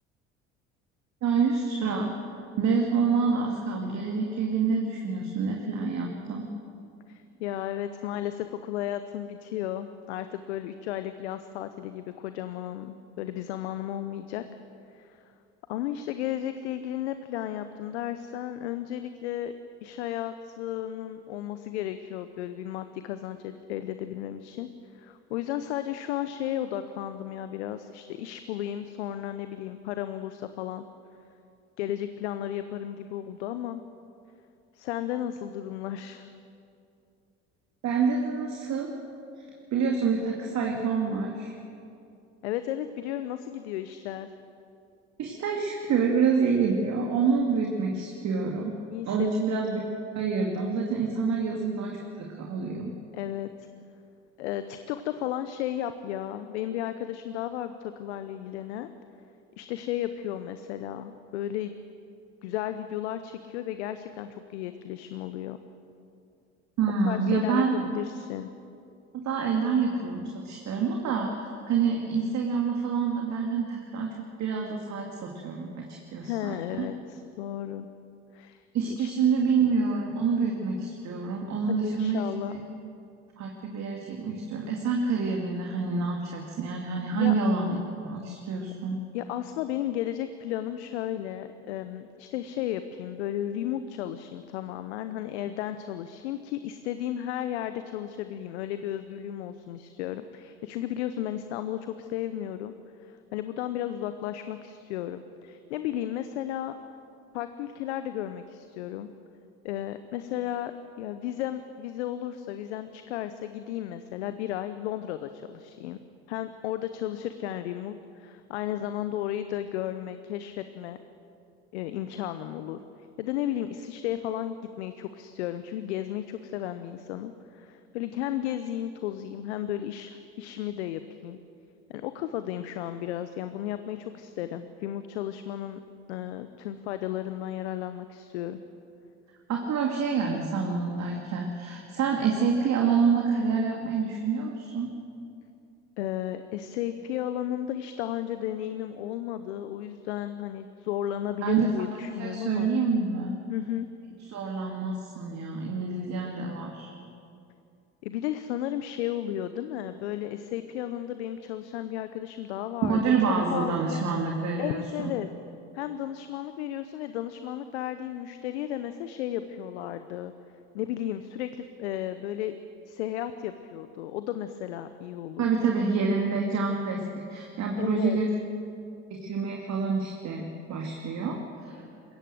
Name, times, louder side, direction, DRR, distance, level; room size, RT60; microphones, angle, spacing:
voice 1, 1.2-2.1 2.6-6.5 37.8-38.9 39.7-41.5 45.2-48.7 49.1-49.8 50.1-52.9 66.8-67.9 69.2-74.1 74.4-76.6 78.7-82.6 83.4-87.8 88.0-89.0 139.5-144.9 151.4-153.3 154.3-156.9 162.9-165.1 175.4-178.3 179.1-181.4 181.6-181.8, right 5 dB, 50° right, 0 dB, 2.6 m, -27 dB
voice 2, 7.1-14.4 14.9-15.2 15.7-19.5 19.8-24.7 24.9-30.8 31.8-33.8 34.7-36.3 42.4-44.3 48.9-49.4 51.1-51.4 53.1-53.5 54.4-58.9 59.6-61.7 62.4-65.6 67.1-68.5 76.2-77.9 78.3-79.1 81.7-82.6 87.1-87.3 89.1-102.7 103.0-106.8 107.3-109.1 109.6-110.7 111.0-116.0 116.3-121.0 121.7-122.8 123.2-131.4 131.9-135.8 136.1-138.6 146.0-152.7 153.5-153.9 158.0-163.0 163.5-164.0 164.6-165.3 165.7-170.3 170.7-172.5 172.9-175.4 177.8-178.2, left 12 dB, 75° left, 10 dB, 0.9 m, -34 dB
21.0 x 16.5 x 7.8 m, 2.6 s
hypercardioid pair, 65°, 34 cm